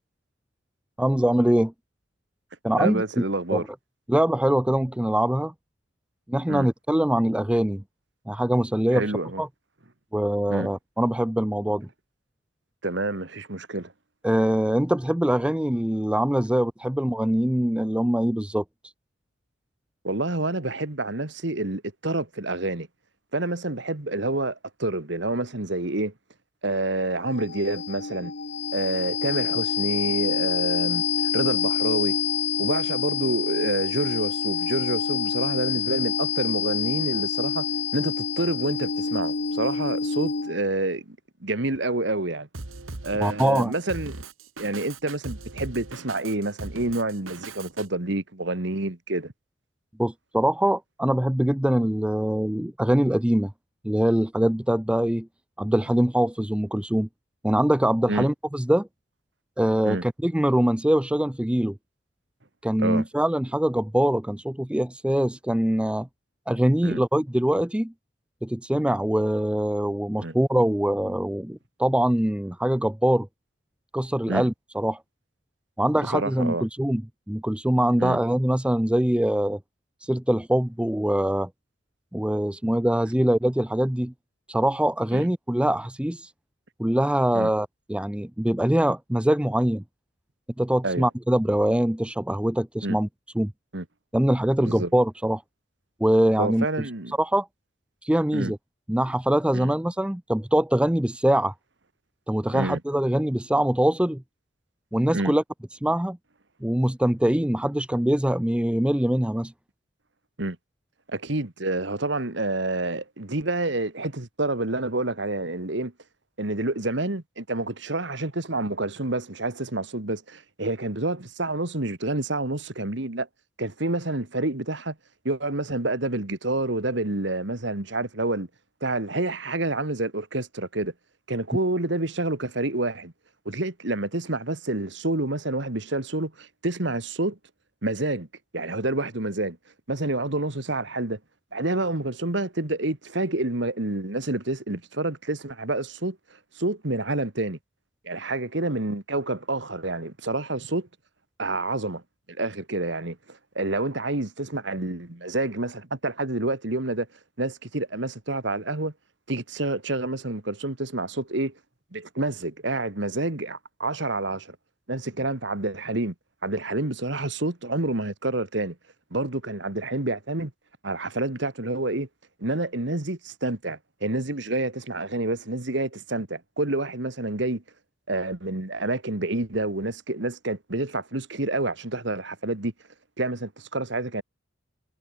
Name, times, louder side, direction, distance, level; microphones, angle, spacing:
voice 1, 1.0-1.7 2.6-3.2 3.5-3.6 4.1-5.5 6.3-7.8 8.3-9.1 9.4-9.5 10.1-11.9 14.2-18.6 43.2-43.7 50.0-53.5 53.8-55.3 55.6-57.1 57.4-58.9 59.6-61.8 62.6-66.1 66.5-67.9 68.4-73.3 73.9-75.0 75.8-77.0 77.3-79.6 80.0-81.5 82.1-84.1 84.5-86.3 86.8-89.8 90.6-93.1 93.4-93.5 94.1-95.4 96.0-96.9 97.2-97.5 98.0-98.6 98.9-101.5 102.3-104.2 104.9-105.4 105.8-106.2 106.6-109.5, right 1 dB, 5° right, 0.5 m, -23 dB
voice 2, 2.8-3.6 6.5-6.7 8.9-9.4 10.5-10.7 12.8-13.9 20.0-22.9 23.3-26.1 26.6-28.3 28.7-31.0 31.3-32.2 32.6-37.7 37.9-42.5 43.0-44.1 44.6-49.3 58.1-58.3 59.9-60.0 62.8-63.0 66.8-67.0 70.2-70.3 74.3-74.5 76.0-76.6 78.0-78.2 85.1-85.3 87.3-87.5 90.8-91.1 92.8-93.0 93.7-93.8 94.6-94.9 96.4-97.1 98.3-98.5 99.5-99.7 102.5-102.8 105.1-105.3 110.4-110.6 111.1-115.9 116.4-123.3 123.6-125.0 125.2-128.5 128.8-130.9 131.3-133.1 133.5-137.4 137.8-138.3 138.5-139.6 139.9-141.2 141.5-146.2 146.6-147.6 148.0-150.9 151.4-152.0 152.3-157.1 157.4-158.9 159.3-161.5 161.9-164.6 164.9-166.1 166.4-168.8 169.1-170.5 170.8-172.1 172.4-177.6 178.1-182.7 183.2-184.2, right 2 dB, 60° right, 1.9 m, -28 dB
sound 1, 26.8-40.7, left 7 dB, 55° left, 1.0 m, -27 dB
Drum kit, 42.5-47.9, right 3 dB, 90° right, 1.7 m, -39 dB
head